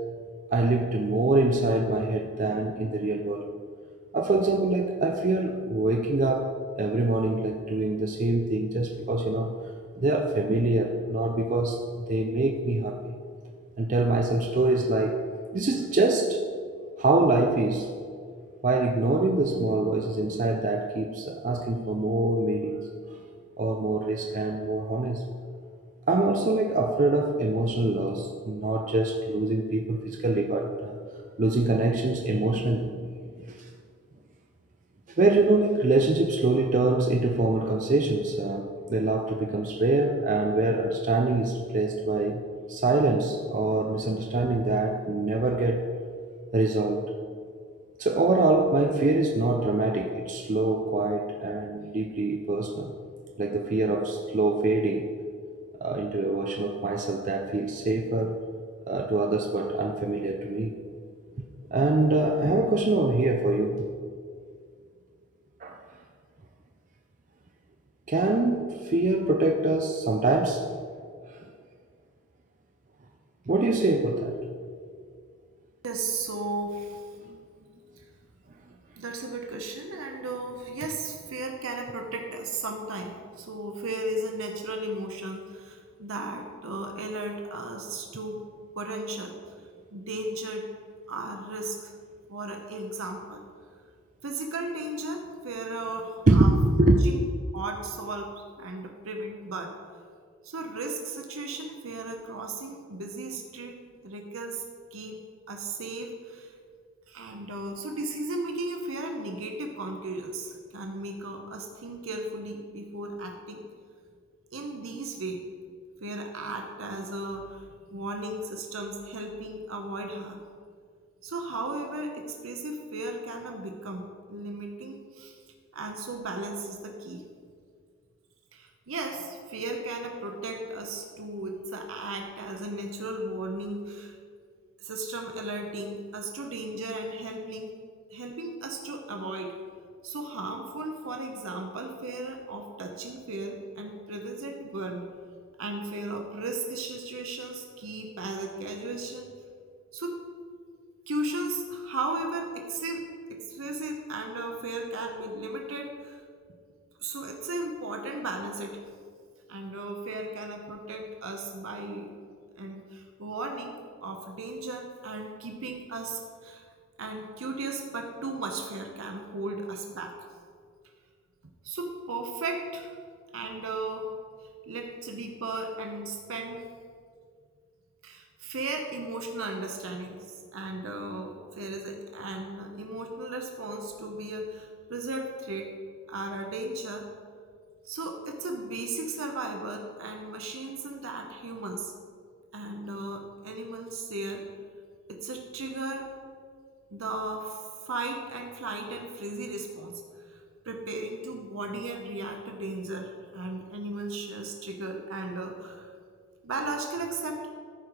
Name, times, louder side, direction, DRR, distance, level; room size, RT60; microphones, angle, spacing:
voice 1, 0.5-3.5 4.1-9.5 10.0-13.1 13.8-15.2 15.5-16.4 17.0-17.9 18.6-22.9 23.6-25.2 26.1-31.0 31.4-33.1 33.5-33.7 35.1-42.4 42.7-45.8 46.5-47.1 48.0-52.9 53.4-55.1 55.8-58.4 58.9-60.7 61.7-63.9 65.6-65.8 68.1-70.7 71.3-71.5 73.5-74.4 96.3-97.0, right 2 dB, 35° right, 3 dB, 0.4 m, -25 dB
voice 2, 75.8-77.0 78.0-78.1 79.0-88.4 88.8-89.3 89.9-90.6 91.1-91.9 92.3-93.4 94.2-96.5 97.0-97.2 97.5-98.3 98.6-99.7 100.4-104.6 104.9-105.2 105.5-106.5 107.1-113.6 114.5-115.4 116.0-117.6 117.9-120.4 121.2-124.0 124.3-125.4 125.7-127.2 128.5-134.2 134.8-137.7 138.1-139.5 140.0-145.0 145.6-149.3 149.9-150.1 151.1-153.0 153.3-156.2 157.0-158.8 159.5-162.1 162.6-163.7 164.0-166.7 167.0-170.3 171.6-173.0 173.3-174.1 174.7-176.6 178.0-180.3 180.5-185.7 186.1-187.1 187.8-191.9 192.5-194.5 195.1-196.1 196.9-200.0 200.3-205.9 206.4-207.5, right 2 dB, 85° right, 3 dB, 0.9 m, -35 dB
13.5 x 4.8 x 4.9 m, 2.1 s
head